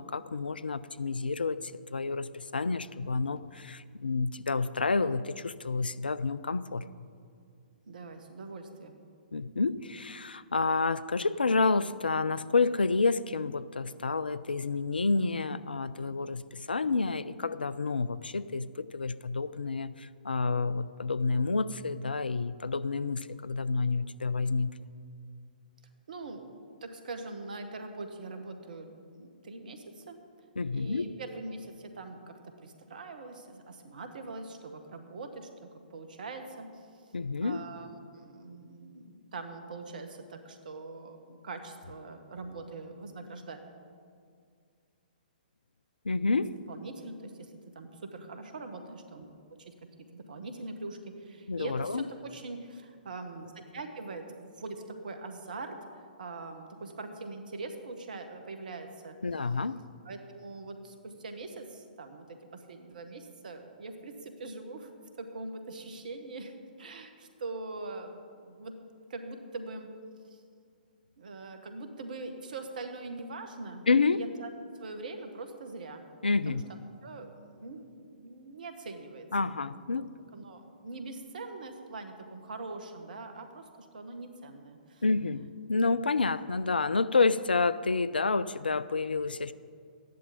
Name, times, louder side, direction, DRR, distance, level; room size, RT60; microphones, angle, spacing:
voice 1, 0.0-6.8 9.3-24.7 30.6-31.0 37.1-37.6 46.0-46.5 51.5-52.0 59.2-59.8 73.9-74.2 76.2-76.6 79.3-80.1 85.0-89.5, left 4 dB, 80° left, 16 dB, 0.5 m, -29 dB
voice 2, 7.9-9.0 26.1-28.9 29.2-30.2 30.7-37.1 37.4-43.6 46.7-49.2 49.6-59.2 60.0-64.9 65.2-68.7 69.1-69.9 70.3-70.4 71.2-74.5 74.8-76.1 76.5-76.6 77.0-79.6 80.0-85.0, right 3 dB, 60° right, 6 dB, 1.6 m, -43 dB
14.0 x 10.5 x 5.2 m, 2.2 s
figure-of-eight pair, 125°, 5 cm